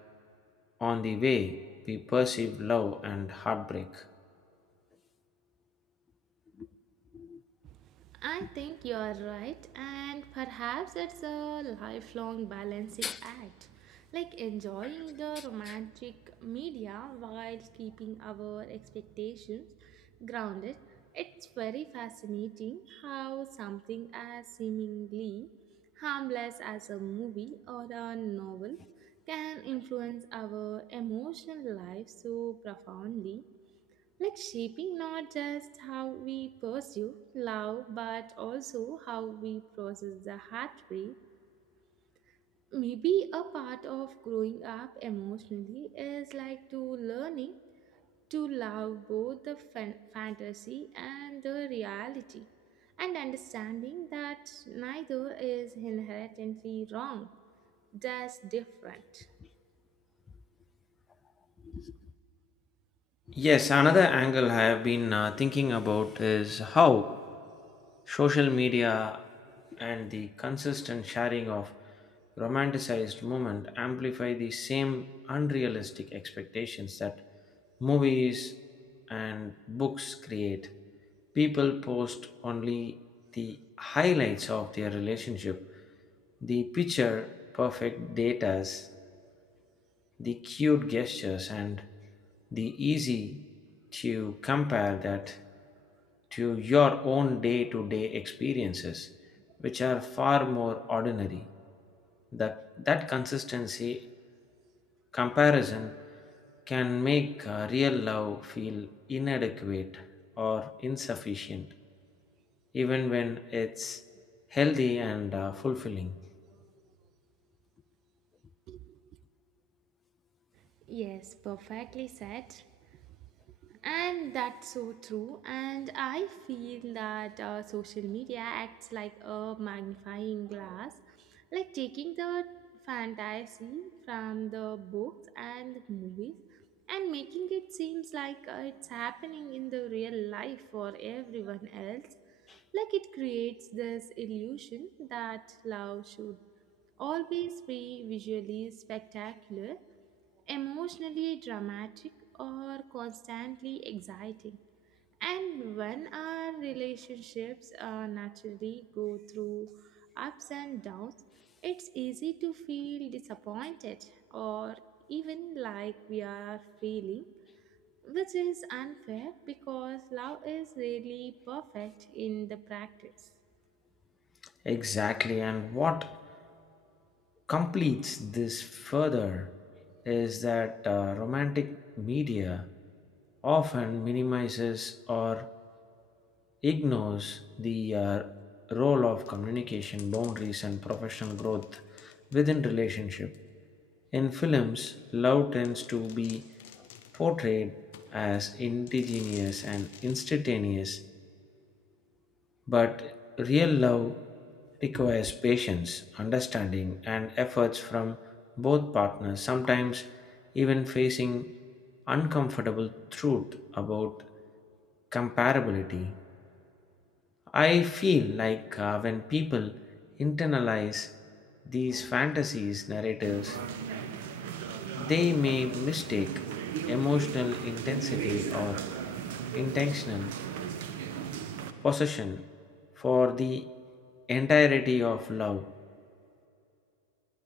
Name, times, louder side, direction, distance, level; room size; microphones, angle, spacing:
voice 1, 0.8-1.6 1.9-4.0 6.6-6.7 7.1-7.4 13.0-13.2 15.7-15.8 61.6-61.9 63.3-67.2 68.1-69.3 69.8-71.7 72.4-77.2 77.8-78.5 79.1-80.7 81.4-83.0 83.3-85.6 86.4-88.9 90.2-91.9 92.5-93.4 93.9-95.4 96.3-99.1 99.6-101.5 102.3-104.1 105.1-105.9 106.7-110.0 110.4-111.7 112.7-114.0 114.5-116.1 174.6-176.2 177.5-179.5 180.1-182.7 183.4-185.5 186.6-188.4 188.7-193.3 194.1-196.5 197.1-197.8 198.1-201.0 202.7-204.2 204.8-208.2 208.6-210.1 210.5-211.5 212.1-214.3 215.1-216.2 217.5-219.8 220.2-221.1 221.7-223.6 225.0-226.4 226.9-228.8 229.6-230.4 231.8-232.4 233.0-233.7 234.3-235.7, left 5 dB, 20° left, 0.5 m, -29 dB
voice 2, 8.1-20.8 21.1-25.5 26.0-33.4 34.2-41.1 42.7-47.5 48.3-52.5 53.0-57.3 57.9-59.3 118.7-119.2 120.9-122.6 122.9-123.0 123.6-136.4 136.9-142.1 142.5-146.4 147.0-149.8 150.5-154.6 155.2-161.1 161.6-164.8 165.1-167.3 168.0-173.1 204.9-205.1, right 12 dB, 35° right, 0.5 m, -38 dB
sound 1, 189.3-192.9 193.3-193.4 194.1-194.2 194.8-194.9 195.3-195.4 195.6-197.3 197.9-198.4 198.9-200.3, left 10 dB, 50° left, 1.5 m, -51 dB
sound 2, 223.2-231.7, right 8 dB, 50° right, 1.4 m, -36 dB
21.0 x 20.5 x 8.9 m
figure-of-eight pair, 90°, 0 cm